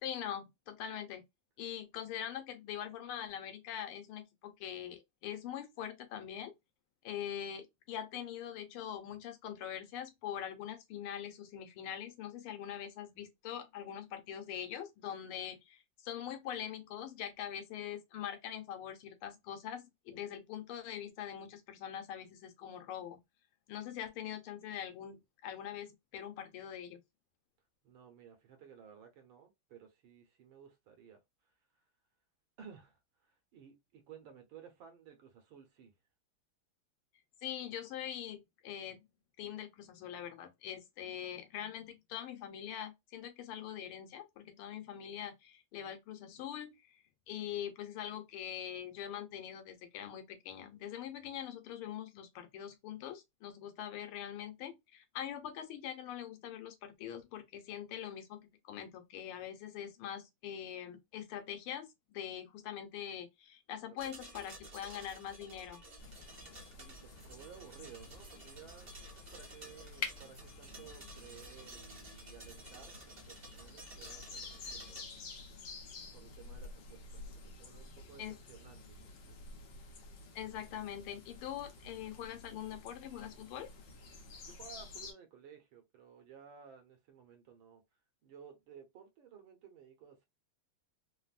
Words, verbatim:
Sí, no, totalmente. Y considerando que de igual forma el América es un equipo que es muy fuerte también, eh, y ha tenido, de hecho, muchas controversias por algunas finales o semifinales. No sé si alguna vez has visto algunos partidos de ellos, donde son muy polémicos, ya que a veces marcan en favor ciertas cosas, y desde el punto de vista de muchas personas a veces es como robo. No sé si has tenido chance de algún, alguna vez ver un partido de ellos. No, mira, fíjate que la verdad que no, pero sí, sí me gustaría. Y, y cuéntame, ¿tú eres fan del Cruz Azul? Sí. Sí, yo soy eh, team del Cruz Azul, la verdad. Este, realmente toda mi familia, siento que es algo de herencia, porque toda mi familia le va al Cruz Azul y pues es algo que yo he mantenido desde que era muy pequeña. Desde muy pequeña nosotros vemos los partidos juntos, nos gusta ver realmente. A mi papá casi ya que no le gusta ver los partidos porque siente lo mismo que te comento, que a veces es más eh, estrategias de justamente las apuestas para que puedan ganar más dinero. Sí, se, se vuelve aburrido, ¿no? Porque ya, ¿para qué, para qué tanto creer y alentar si al final este, vas a estar sufriendo por el tema de las apuestas? Se vuelve un poco decepcionante. Exactamente. ¿Y tú eh, juegas algún deporte? ¿Juegas fútbol? Yo jugaba fútbol en el colegio, pero ya en este momento no. Yo de deporte realmente me dedico a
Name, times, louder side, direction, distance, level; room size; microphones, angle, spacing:
voice 1, 0.0-1.2 1.6-6.5 7.0-23.2 23.7-27.0 37.4-39.1 39.4-65.8 78.2-78.3 80.3-83.7, left 10 dB, 90° left, 1.6 m, -43 dB
voice 2, 27.8-31.2 32.6-35.9 63.9-64.0 66.7-75.2 75.4-75.6 76.1-79.4 84.1-87.8 88.2-90.3, right 8 dB, 70° right, 1.6 m, -56 dB
sound 1, 64.0-75.0, right 1 dB, 45° right, 0.7 m, -53 dB
sound 2, 66.0-85.1, left 4 dB, 65° left, 1.4 m, -49 dB
3.9 x 2.1 x 2.4 m
omnidirectional pair, 2.3 m